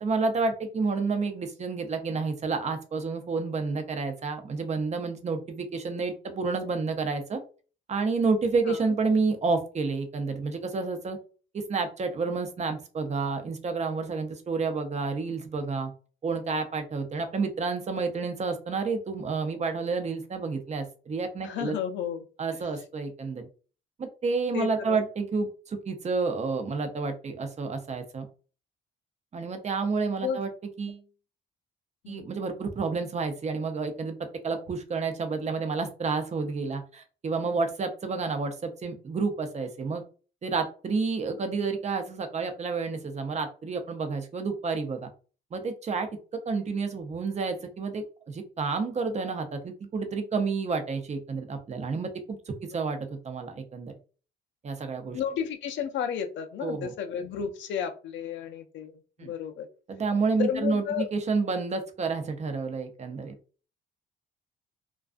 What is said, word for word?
तर मला तर वाटतं, की म्हणून मग मी एक डिसिजन घेतला, की नाही चला आजपासून फोन बंद करायचा. म्हणजे बंद म्हणजे नोटिफिकेशन, नेट तर पूर्णच बंद करायचं आणि नोटिफिकेशन हां. पण मी ऑफ केले एकंदरीत. म्हणजे कसं असायचं, की Snapchatवर मग स्नॅप्स बघा, Instagramवर सगळ्यांच्या स्टोऱ्या बघा, रील्स बघा, कोण काय पाठवतंय आणि आपल्या मित्रांचं, मैत्रिणींचं असतं ना, "अरे, तू अ, मी पाठवलेल्या रील्स नाही बघितल्यास, रिएक्ट नाही केलंस." हो. असं असतं एकंदरीत. मग ते ते मला तर तर वाटते खूप चुकीचं अ, मला तर वाटते असं असायचं. आणि मग त्यामुळे मला तर मग वाटतं, की की म्हणजे भरपूर प्रॉब्लेम्स व्हायचे आणि मग एकंदरीत प्रत्येकाला खुश करण्याच्या बदल्यामध्ये मलाच त्रास होत गेला किंवा मग WhatsAppचं बघा ना, WhatsAppचे ग्रुप असायचे. मग ते रात्री कधीतरी काय असं सकाळी आपल्याला वेळ नसायचा. मग रात्री आपण बघायचो किंवा दुपारी बघा. मग ते चॅट इतकं कंटिन्युअस होऊन जायचं, की मग ते जे काम करतोय ना हातातली, ती कुठेतरी कमी वाटायची एकंदरीत आपल्याला आणि मग ते खूप चुकीचं वाटत होतं मला एकंदरीत, या सगळ्या गोष्टी. नोटिफिकेशन फार येतात ना, हो, ते हो. सगळे ग्रुप्सचे आपले आणि ते. हं. बरोबर. तर त्यामुळे मी तर तर मग नोटिफिकेशन बंदच करायचं ठरवलं एकंदरीत.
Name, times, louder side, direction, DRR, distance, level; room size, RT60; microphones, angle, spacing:
voice 1, 0.0-7.4 7.9-11.2 11.5-15.9 16.2-21.8 22.4-23.5 24.0-28.3 29.3-31.0 32.1-34.2 34.4-40.0 40.4-45.1 45.5-46.1 46.5-53.9 54.6-55.2 56.6-56.9 59.2-59.3 59.9-63.3, right 4 dB, 35° right, 6 dB, 0.6 m, -30 dB
voice 2, 21.4-22.2 24.5-25.0 30.2-30.4 32.0-32.3 55.1-59.7 60.4-61.1, left 8 dB, 70° left, 8 dB, 0.5 m, -32 dB
2.3 x 2.3 x 2.4 m, 0.37 s
cardioid pair, 90°, 20 cm